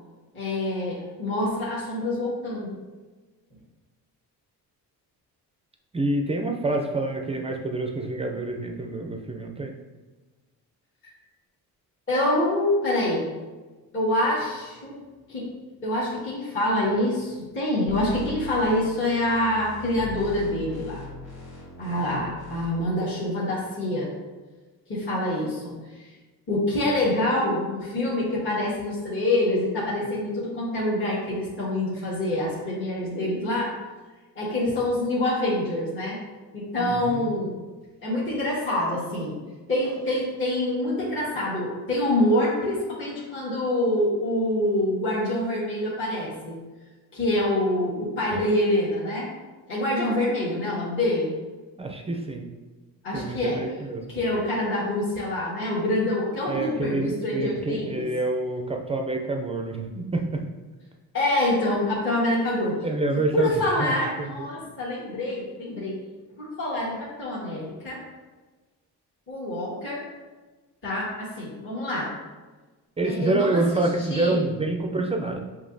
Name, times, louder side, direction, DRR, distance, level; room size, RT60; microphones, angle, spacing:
voice 1, 0.3-2.7 12.1-13.3 13.9-15.0 15.3-15.5 15.8-21.0 21.8-24.1 24.9-26.1 26.5-33.7 34.3-36.2 36.5-37.5 38.0-39.4 39.7-46.6 47.1-49.3 49.7-51.4 53.0-53.7 54.1-58.1 61.1-62.8 63.1-66.0 66.4-68.0 69.3-70.0 70.8-72.1 73.0-74.4, left 1 dB, 35° left, -8 dB, 1.4 m, -26 dB
voice 2, 5.9-9.7 36.8-37.3 48.3-48.4 51.8-52.5 53.1-54.1 56.5-60.4 62.8-63.5 63.8-63.9 64.2-64.3 73.0-75.4, right 2 dB, 15° right, 2 dB, 0.4 m, -27 dB
sound 1, 17.9-22.7, left 1 dB, 55° left, 1.5 m, -39 dB
7.0 x 2.9 x 2.6 m, 1.3 s
cardioid pair, 130°, 36 cm